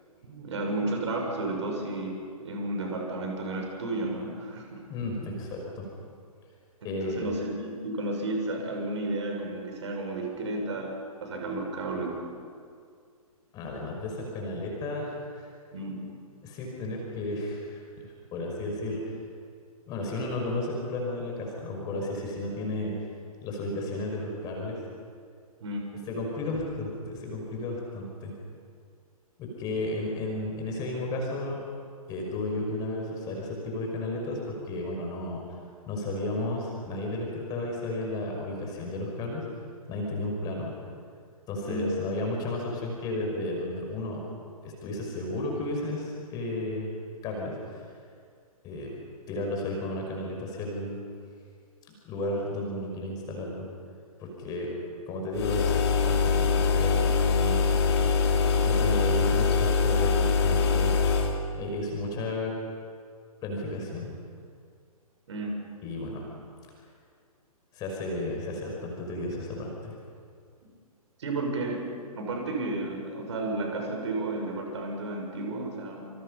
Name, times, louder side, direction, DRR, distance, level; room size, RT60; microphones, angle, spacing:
voice 1, 0.2-4.8 6.8-12.3 15.7-16.0 25.6-25.9 41.6-42.0 65.3-65.6 71.2-71.9 72.1-76.1, right 2 dB, 50° right, 1 dB, 6.5 m, -32 dB
voice 2, 4.9-5.8 6.8-7.3 13.5-15.5 16.4-19.2 19.9-22.9 23.4-24.8 26.1-28.3 29.4-31.6 32.1-34.4 34.7-35.4 35.9-39.4 39.9-40.7 41.5-44.2 44.6-47.0 47.2-47.8 48.6-48.9 49.3-51.0 52.0-53.7 54.2-54.7 55.1-57.7 58.6-61.0 61.5-62.5 63.4-64.1 65.8-66.2 67.7-69.9, left 2 dB, 20° left, 0 dB, 5.7 m, -33 dB
sound 1, 55.3-61.4, left 5 dB, 45° left, 2.7 m, -23 dB
28.0 x 27.0 x 5.7 m, 2.2 s
figure-of-eight pair, 125°, 19 cm